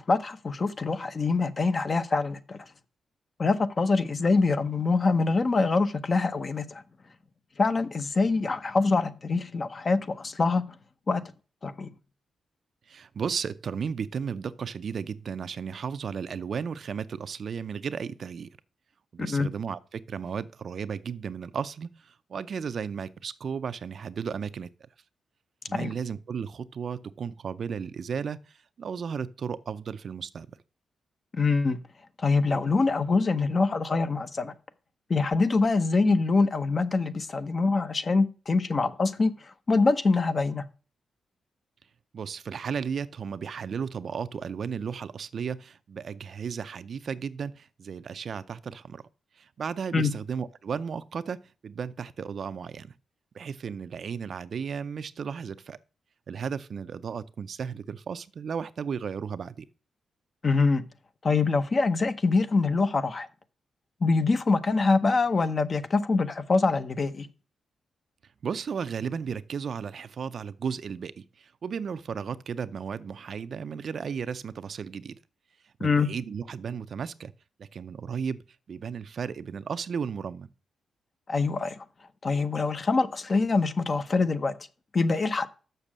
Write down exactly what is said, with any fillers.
متحف وشفت لوحة قديمة باين عليها فعلا التلف، ولفت نظري إزاي بيرمموها من غير ما يغيروا شكلها أو قيمتها. فعلا إزاي يحافظوا على التاريخ اللوحات وأصلها وقت الترميم؟ بُص، الترميم بيتم بدقة شديدة جدًا عشان يحافظوا على الألوان والخامات الأصلية من غير أي تغيير، م-م. وبيستخدموا على فكرة مواد قريبة جدًا من الأصل، وأجهزة زي الميكروسكوب عشان يحددوا أماكن التلف، كمان أيوه. لازم كل خطوة تكون قابلة للإزالة لو ظهرت طرق أفضل في المستقبل. إمم. طيب لو لون أو جزء من اللوحة اتغيّر مع الزمن، بيحددوا بقى إزاي اللون أو المادة اللي بيستخدموها عشان تمشي مع الأصلي وما تبانش إنها باينة؟ بُص، في الحالة ديّة هم بيحللوا طبقات وألوان اللوحة الأصلية بأجهزة حديثة جدًا زي الأشعة تحت الحمراء، بعدها إمم. بيستخدموا ألوان مؤقتة بتبان تحت إضاءة معينة، بحيث إن العين العادية مش تلاحظ الفرق، الهدف إن الإضاءة تكون سهلة الفصل لو احتاجوا يغيروها بعدين. اهم. طيب لو في أجزاء كبيرة من اللوحة راحت، بيضيفوا مكانها بقى والّا بيكتفوا بالحفاظ على اللي باقي؟ بُص، هو غالبًا بيركّزوا على الحفاظ على الجزء الباقي، وبيملوا الفراغات كده بمواد محايدة من غير أي رسم تفاصيل جديدة. من إمم. بعيد اللوحة تبان متماسكة، لكن من قريب بيبان الفرق بين الأصلي والمُرمَّم. أيوه، أيوه. طيب ولو الخامة الأصلية مش متوفرة دلوقتي، بيبقى إيه الحل؟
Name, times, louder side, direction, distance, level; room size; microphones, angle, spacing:
voice 1, 0.0-2.6 3.4-6.8 7.6-10.8 11.1-11.2 11.6-11.9 19.2-19.5 25.7-25.9 31.3-31.8 32.2-34.5 35.1-40.6 49.9-50.1 60.4-60.8 61.2-63.3 64.0-67.3 75.8-76.1 81.3-81.8 82.2-84.5 84.9-85.5, left 3 dB, 35° left, 0.7 m, -24 dB
voice 2, 12.9-18.5 19.1-24.7 25.7-30.6 42.1-49.0 49.4-52.9 53.3-55.8 56.3-59.7 68.4-75.2 75.8-77.3 77.6-78.4 78.7-80.5, right 6 dB, 55° right, 0.5 m, -34 dB
6.8 x 6.4 x 7.3 m
cardioid pair, 120°, 0 cm